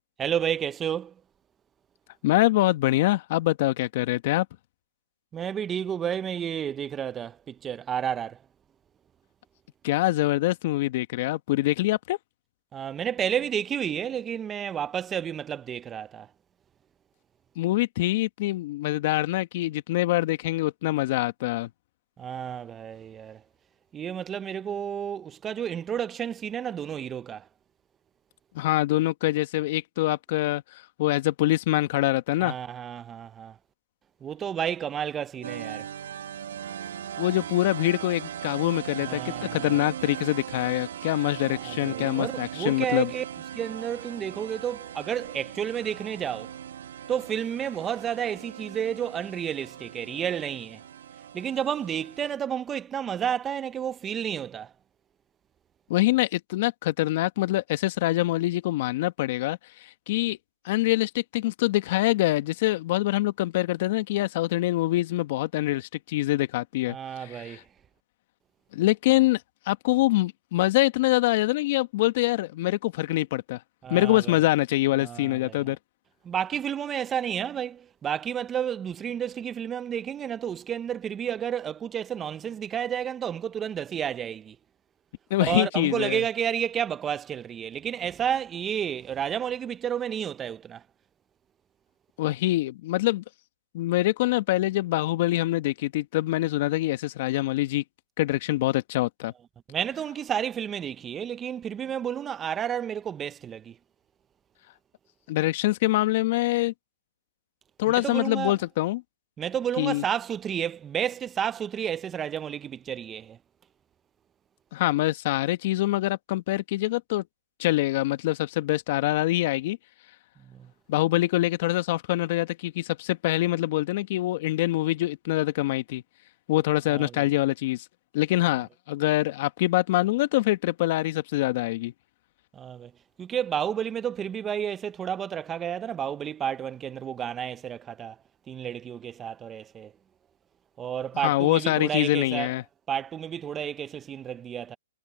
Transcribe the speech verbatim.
Hello भाई, कैसे हो? मैं बहुत बढ़िया। आप बताओ क्या कर रहे थे आप? मैं भी ठीक हूँ भाई। मैं ये देख रहा था पिक्चर आर आर आर। क्या जबरदस्त मूवी देख रहे हो आप, पूरी देख ली आपने? हाँ, मैंने पहले भी देखी हुई है लेकिन मैं वापस से अभी मतलब देख रहा था। मूवी थी इतनी मजेदार ना कि जितने बार देखेंगे उतना मजा आता। हाँ भाई यार, ये मतलब मेरे को उसका जो इंट्रोडक्शन सीन है ना दोनों हीरो का। हाँ, दोनों का जैसे एक तो आपका वो एज अ पुलिस मैन खड़ा रहता ना। हाँ हाँ हाँ हाँ, वो तो भाई कमाल का सीन है यार। वो जो पूरा भीड़ को एक काबू में कर लेता है, कितना हाँ खतरनाक तरीके से दिखाया गया, क्या मस्त हाँ डायरेक्शन, भाई, क्या और मस्त वो एक्शन क्या है मतलब। कि उसके अंदर तुम देखोगे तो अगर एक्चुअल में देखने जाओ तो फिल्म में बहुत ज़्यादा ऐसी चीज़ें हैं जो अनरियलिस्टिक है, रियल नहीं है। लेकिन जब हम देखते हैं ना तब हमको इतना मज़ा आता है ना कि वो फील नहीं होता। वही ना, इतना खतरनाक मतलब एस एस राजामौली जी को मानना पड़ेगा कि अनरियलिस्टिक थिंग्स तो दिखाया गया है। जैसे बहुत बार हम लोग कंपेयर करते हैं ना कि यार साउथ इंडियन मूवीज में बहुत अनरियलिस्टिक चीजें दिखाती है, हाँ भाई। लेकिन आपको वो म- मजा इतना ज्यादा आ जाता है ना कि आप बोलते यार मेरे को फर्क नहीं पड़ता, मेरे को हाँ बस भाई। मजा आना चाहिए वाला सीन हाँ हो जाता है भाई। उधर। बाकी फिल्मों में ऐसा नहीं है भाई। बाकी मतलब दूसरी इंडस्ट्री की फिल्में हम देखेंगे ना तो उसके अंदर फिर भी अगर अ, कुछ ऐसा नॉनसेंस दिखाया जाएगा ना तो हमको तुरंत हंसी आ जाएगी। वही और हमको चीज है। लगेगा कि यार ये क्या बकवास चल रही है, लेकिन ऐसा ये राजा मौली की पिक्चरों में नहीं होता है उतना। वही मतलब मेरे को ना पहले जब बाहुबली हमने देखी थी तब मैंने सुना था कि एस एस राजामौली जी का डायरेक्शन बहुत अच्छा होता है। मैंने तो उनकी सारी फिल्में देखी है लेकिन फिर भी मैं बोलूँ ना आर आर आर मेरे को बेस्ट लगी। डायरेक्शंस के मामले में थोड़ा मैं तो सा मतलब बोलूँगा बोल सकता हूँ मैं तो बोलूँगा कि साफ सुथरी है। बेस्ट साफ सुथरी एस एस राजामौली की पिक्चर ये है। हाँ, मैं सारे चीज़ों में अगर आप कंपेयर कीजिएगा तो चलेगा, मतलब सबसे बेस्ट आर आर आर ही आएगी। बाहुबली को लेके थोड़ा सा सॉफ्ट कॉर्नर हो जाता है क्योंकि सबसे पहले मतलब बोलते हैं ना कि वो इंडियन मूवी जो इतना ज़्यादा कमाई थी, वो थोड़ा सा हाँ भाई। नॉस्टैल्जिया वाला चीज़। लेकिन हाँ, अगर आपकी बात मानूंगा तो फिर ट्रिपल आर ही सबसे ज़्यादा आएगी। हाँ भाई, क्योंकि बाहुबली में तो फिर भी भाई ऐसे थोड़ा बहुत रखा गया था ना। बाहुबली पार्ट वन के अंदर वो गाना ऐसे रखा था तीन लड़कियों के साथ और ऐसे। और हाँ, पार्ट टू वो में भी सारी थोड़ा एक चीज़ें नहीं ऐसा है। पार्ट टू में भी थोड़ा एक ऐसे सीन रख दिया था।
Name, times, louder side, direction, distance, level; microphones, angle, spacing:
voice 1, 0.2-1.1 5.3-8.4 12.7-16.3 22.2-23.4 23.9-27.4 32.4-33.5 34.2-35.9 39.0-39.8 41.5-43.2 43.5-46.5 47.1-50.8 51.3-54.7 66.9-67.6 73.8-74.4 75.0-75.8 76.2-84.6 85.4-90.8 99.7-103.7 107.9-108.5 109.4-113.4 126.9-127.3 132.5-132.9 133.2-138.2 138.5-139.9 140.8-142.5 142.9-144.8, right 8 dB, 15° right, 0.9 m, -31 dB
voice 2, 2.2-4.4 9.8-12.2 17.5-21.7 28.5-30.6 31.0-32.5 37.2-43.1 55.9-59.6 60.1-60.4 60.6-67.6 68.7-69.4 69.7-73.6 73.9-75.8 85.3-86.2 92.2-93.2 93.7-97.8 98.2-99.3 105.3-106.7 107.8-109.0 109.8-110.0 114.7-117.2 117.6-119.8 120.9-126.0 126.5-127.8 128.1-131.9 141.2-142.6, left 17 dB, 45° left, 1.6 m, -25 dB
sound 1, 35.4-52.4, right 9 dB, 70° right, 2.0 m, -39 dB
hypercardioid pair, 140°, 0 cm